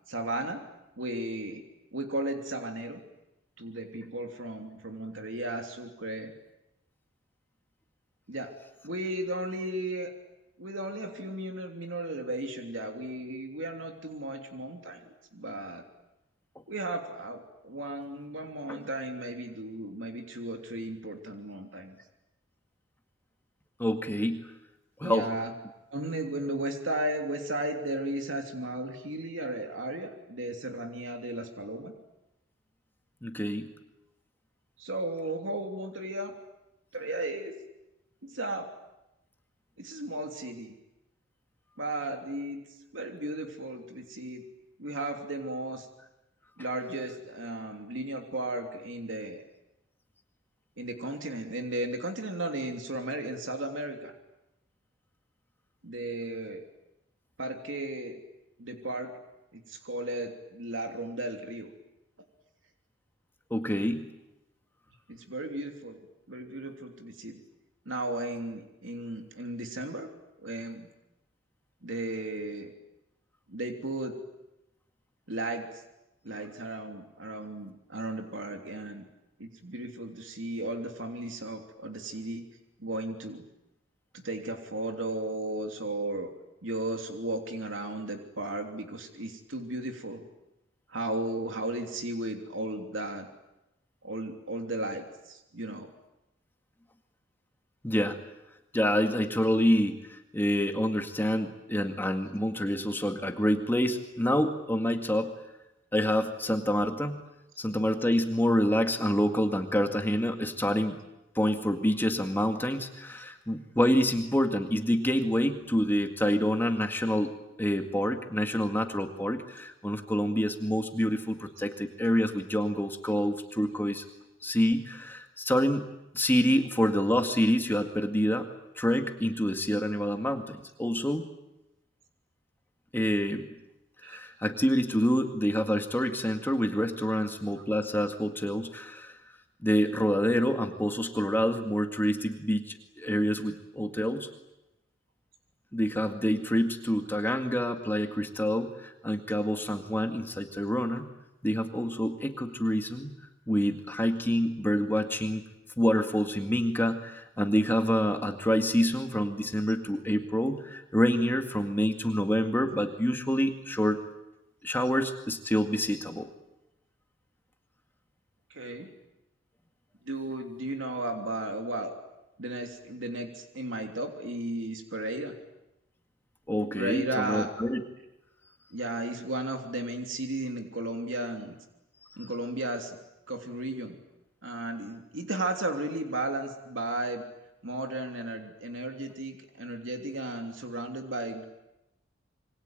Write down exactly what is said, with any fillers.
Savannah. We we call it Sabanero to the people from from Monteria, Sucre. Yeah, with only with only a few minor, minor elevation. Yeah, we we are not too much mountains, but we have uh, one one mountain, maybe do maybe two or three important mountains. Okay. Well, Yeah, only on the west side, west side there is a small hilly area, area, the Serranía de las Palomas. okay. So how Monteria, Monteria is it's a it's a small city, but it's very beautiful to visit. We have the most largest um, linear park in the in the continent, in the, in the continent, not in South America, in South America. The parque, the park, it's called La Ronda del Río. Okay. It's very beautiful, very beautiful to visit. Now in in in December, when they they put lights lights around around around the park, and it's beautiful to see all the families of, of the city going to to take a photos or just walking around the park because it's too beautiful how how they see with all that all all the lights you know Yeah, yeah, I, I totally uh, understand, and, and Monterrey is also a, a great place. Now, on my top, I have Santa Marta. Santa Marta is more relaxed and local than Cartagena, a starting point for beaches and mountains. Why it is important is the gateway to the Tayrona National uh, Park, National Natural Park, one of Colombia's most beautiful protected areas with jungles, coves, turquoise sea. Starting city for the lost city, Ciudad Perdida, trek into the Sierra Nevada mountains. Also, uh, activities to do. They have a historic center with restaurants, small plazas, hotels, the Rodadero and Pozos Colorados, more touristic beach areas with hotels. They have day trips to Taganga, Playa Cristal, and Cabo San Juan inside Tirona. They have also ecotourism with hiking, bird watching, waterfalls in Minca, and they have a, a dry season from December to April, rainier from May to November, but usually short showers still visitable. okay do do you know about well the next the next in my top is Pereira. Okay, tell me Pereira, about it. yeah, is one of the main cities in the Colombian in Colombia's coffee region, and it has a really balanced vibe, modern, ener- energetic, energetic, and surrounded by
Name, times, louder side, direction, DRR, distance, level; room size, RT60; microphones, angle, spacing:
voice 1, 0.1-0.6 1.0-1.6 1.9-3.0 3.6-6.3 8.3-8.5 8.8-10.1 10.6-15.9 16.7-22.0 25.0-25.5 25.9-31.9 34.8-36.3 36.9-37.6 38.2-38.7 39.8-40.7 41.8-42.6 42.9-44.4 44.8-45.9 46.6-49.4 50.8-54.1 55.8-56.6 57.4-58.2 58.6-59.2 59.5-61.7 65.1-67.4 67.8-70.1 70.4-70.9 71.8-72.7 73.5-74.2 75.3-75.8 76.2-79.1 79.4-82.5 82.8-83.4 84.2-86.3 86.6-90.2 90.9-93.3 94.0-95.9 134.0-134.2 137.5-137.6 168.5-168.9 170.0-171.9 172.4-175.3 176.8-177.5 178.7-181.6 182.2-183.0 183.3-184.0 184.4-187.2 187.6-191.5, right 1 dB, 75° right, 4 dB, 3.2 m, -35 dB
voice 2, 23.8-24.5 25.0-25.3 33.2-33.7 63.5-64.1 97.8-98.2 98.7-105.3 105.9-107.2 107.6-111.0 111.4-117.3 117.6-124.0 124.4-125.9 126.1-128.5 128.8-131.3 132.9-133.5 134.0-139.1 139.6-144.3 145.7-151.1 151.4-153.1 153.5-155.4 155.8-164.0 164.6-166.3 176.5-177.8 182.2-182.3, equal, 10° left, 5 dB, 2.0 m, -27 dB
26.5 x 24.5 x 9.1 m, 0.92 s
head